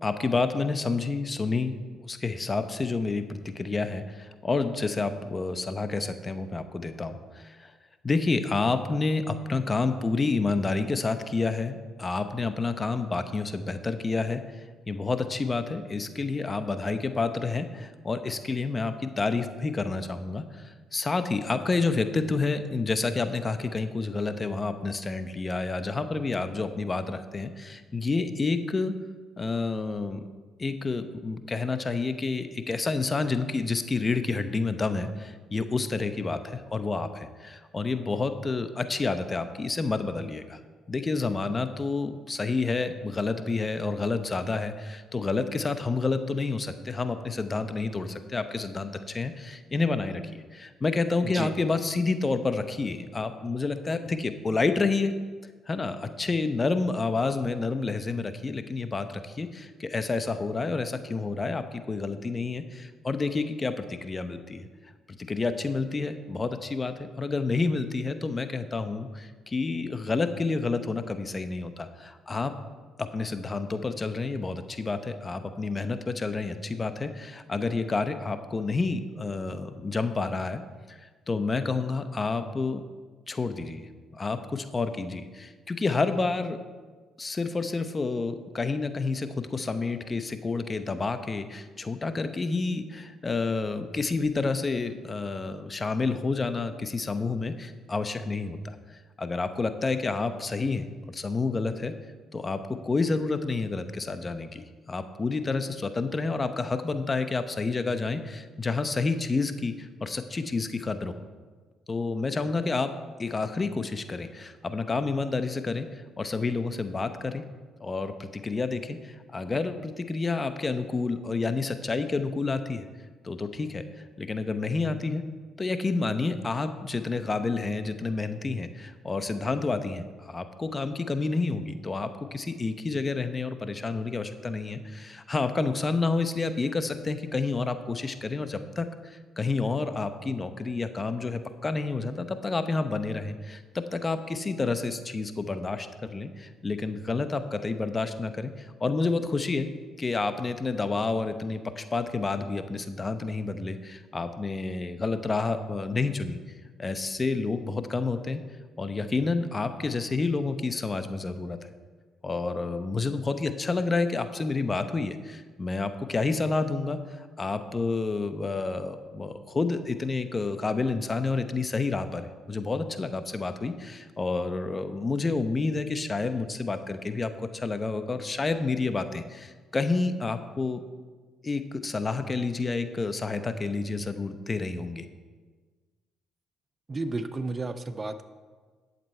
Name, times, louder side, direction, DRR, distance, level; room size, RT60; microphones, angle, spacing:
voice 1, 0.0-1.7 2.0-7.7 8.0-28.9 29.4-30.2 30.6-40.6 40.9-50.2 50.5-55.1 55.7-64.7 65.1-72.5 73.0-80.6 80.9-82.8 83.3-86.6 87.2-101.9 102.3-111.2 111.9-112.9 113.2-117.4 117.8-122.9 123.2-123.8 124.2-125.2 125.6-149.7 150.0-156.4 156.8-158.4 158.8-161.7 162.2-180.8 181.4-185.1, left 3 dB, 30° left, 9 dB, 0.9 m, -29 dB
voice 2, 186.9-188.2, right 3 dB, 35° right, 11 dB, 0.6 m, -32 dB
11.0 x 7.9 x 4.4 m, 1.4 s
supercardioid pair, 60°, 0 cm